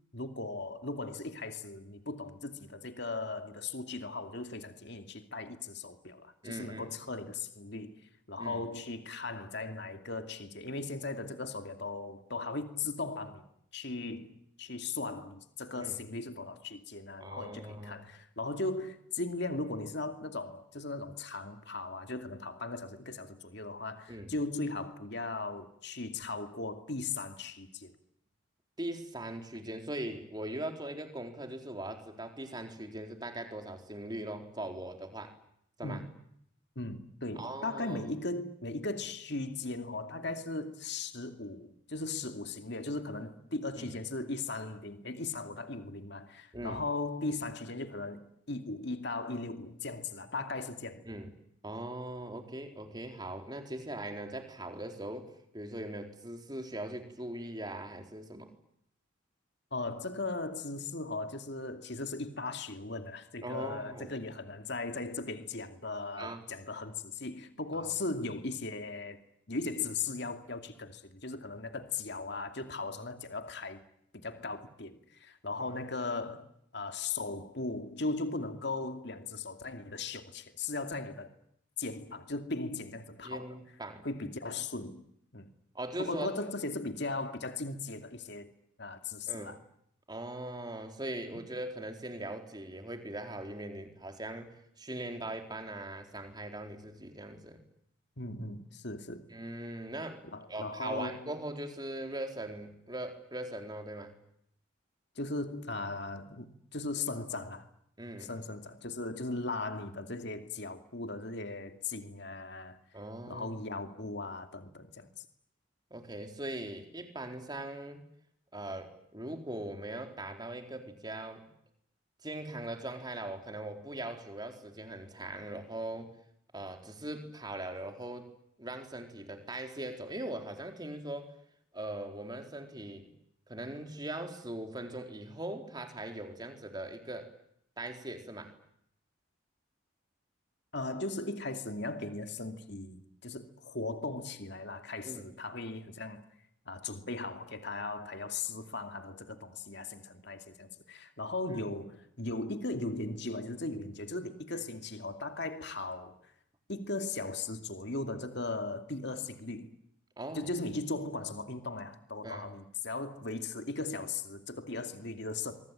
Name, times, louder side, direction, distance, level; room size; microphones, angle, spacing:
voice 1, 0.1-8.0 8.3-13.4 13.7-27.9 35.8-36.1 36.8-51.0 59.7-69.2 69.5-73.8 74.1-81.3 81.8-83.5 84.0-85.0 85.3-85.5 86.0-88.5 88.8-89.6 98.2-99.3 100.3-101.3 105.2-107.7 108.2-112.8 113.3-115.2 140.7-146.2 146.7-156.1 156.7-159.7 160.3-165.5, left 3 dB, 60° left, 2.6 m, -38 dB
voice 2, 6.4-6.9 8.4-8.6 15.8-16.0 17.2-18.1 24.1-24.3 28.8-35.3 35.8-36.0 37.3-38.0 43.8-43.9 46.5-46.8 51.1-51.3 51.6-58.5 63.4-64.1 66.2-66.5 67.7-67.9 75.7-75.8 83.2-84.1 85.7-86.3 89.3-89.6 90.1-97.6 99.3-100.2 100.5-104.1 108.0-108.3 112.9-113.5 115.9-118.1 118.5-121.4 122.2-126.1 126.5-128.3 128.6-131.3 131.7-133.1 133.5-137.3 137.8-138.5 145.0-145.3 151.5-151.6 154.5-154.6 160.2-160.5 162.2-162.5, right 1 dB, 20° right, 4.1 m, -40 dB
26.0 x 24.0 x 9.2 m
head